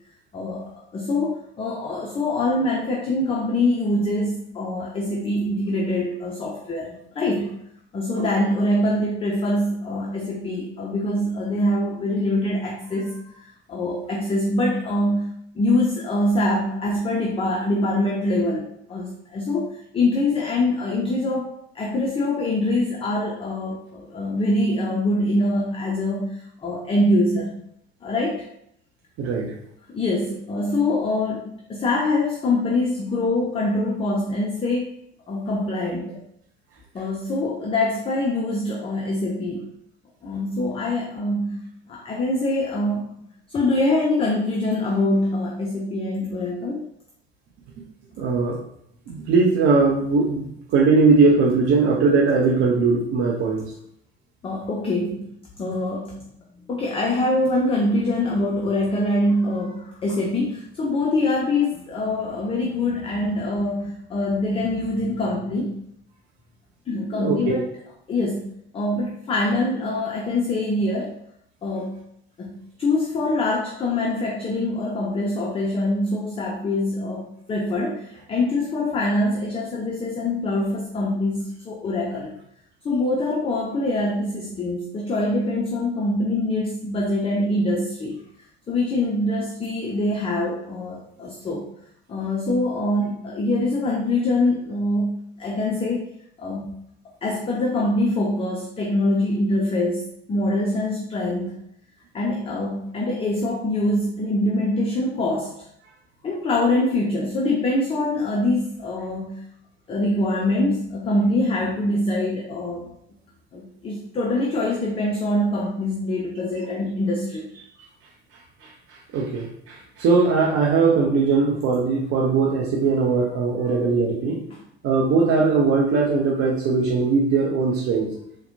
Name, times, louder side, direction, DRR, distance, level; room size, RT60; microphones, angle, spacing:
voice 1, 0.3-7.5 7.9-15.3 15.6-27.6 28.0-28.4 29.9-34.9 35.3-36.2 36.9-39.7 40.2-43.1 43.5-46.9 54.4-56.2 56.7-65.8 66.9-67.7 68.1-68.5 68.7-71.2 71.6-72.0 72.4-82.4 82.8-88.2 88.7-91.6 92.1-96.1 96.4-96.7 97.2-101.6 102.1-105.6 106.2-109.4 109.9-112.9 113.5-117.5 124.5-124.6, left 1 dB, 15° left, 0 dB, 0.4 m, -24 dB
voice 2, 29.2-29.5 48.1-48.6 49.1-53.7 67.1-67.6 118.3-124.4 124.8-128.1, right 4 dB, 40° right, -3 dB, 0.6 m, -20 dB
4.1 x 2.2 x 2.7 m, 0.72 s
figure-of-eight pair, 65°, 34 cm